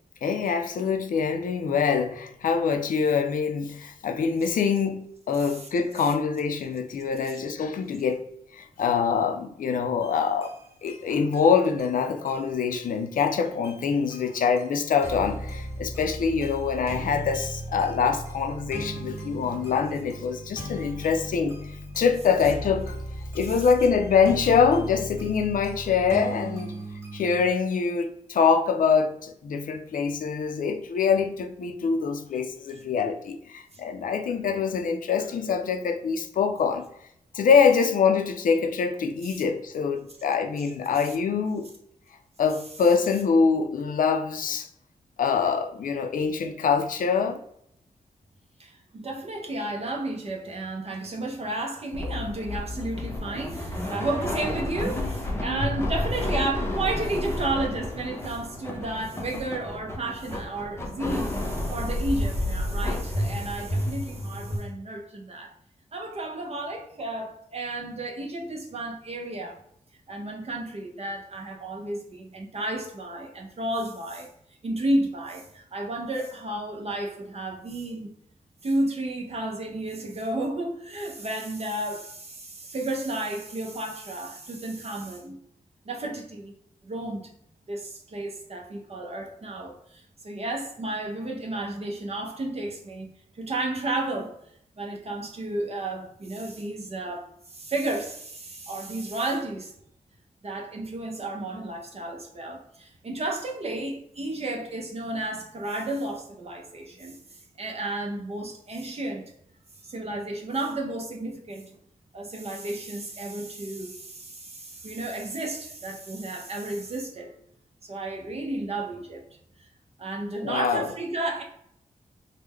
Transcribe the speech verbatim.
Hey, absolutely. I'm doing well. How about you? I mean, I've been missing a good conversation with you, and I was just hoping to get, um, you know, uh, i- involved in another conversation and catch up on things which I've missed out on. Especially, you know, when I had this uh, last conversation with you on London, it was just an interesting trip that I took. It was like an adventure, just sitting in my chair and hearing you talk about different places, it really took me to those places in reality. And I think that was an interesting subject that we spoke on. Today, I just wanted to take a trip to Egypt. So, I mean, are you a person who loves, uh, you know, ancient culture? Definitely, I love Egypt, and thank you so much for asking me. I'm doing absolutely fine. I hope the same with you. And definitely, I'm quite an Egyptologist when it comes to that vigor or passion or zeal for the Egypt, yeah, right? And I definitely harbor and nurture that. I'm a travelaholic, uh, and uh, Egypt is one area and one country that I have always been enticed by, enthralled by, intrigued by. I wonder how life would have been two, three thousand years ago, when uh, figures like Cleopatra, Tutankhamun, Nefertiti roamed this place that we call Earth now. So yes, my vivid imagination often takes me to time travel when it comes to uh, you know these uh, figures or these royalties that influence our modern lifestyle as well. Interestingly, Egypt is known as cradle of civilization a- and most ancient civilization, one of the most significant uh, civilizations ever to you know exist that would have ever existed. So I really love Egypt and North Wow. Africa.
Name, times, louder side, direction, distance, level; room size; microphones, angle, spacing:
voice 1, 0.2-8.2 8.5-10.5 10.8-21.6 22.0-23.0 23.3-26.7 27.1-36.8 37.3-41.7 42.4-44.7 45.2-47.4 120.4-120.9, left 6 dB, 70° left, 0.4 m, -24 dB
voice 2, 5.4-5.7 7.3-7.4 23.4-23.5 39.2-39.4 41.0-41.1 48.6-65.5 65.9-69.6 70.1-74.3 74.6-78.1 78.6-85.4 85.8-86.5 86.8-87.3 87.7-94.3 94.8-99.7 100.4-109.3 109.8-111.7 112.1-117.3 117.8-119.2 119.6-119.7 120.0-121.4, right 2 dB, 45° right, 0.6 m, -32 dB
Piano Intro & Buildup (Remix), 10.0-27.5, right 1 dB, 20° right, 1.0 m, -38 dB
sound 1, 51.9-64.6, left 1 dB, 15° left, 0.6 m, -30 dB
3.3 x 2.1 x 3.5 m
wide cardioid pair, 105°, 14 cm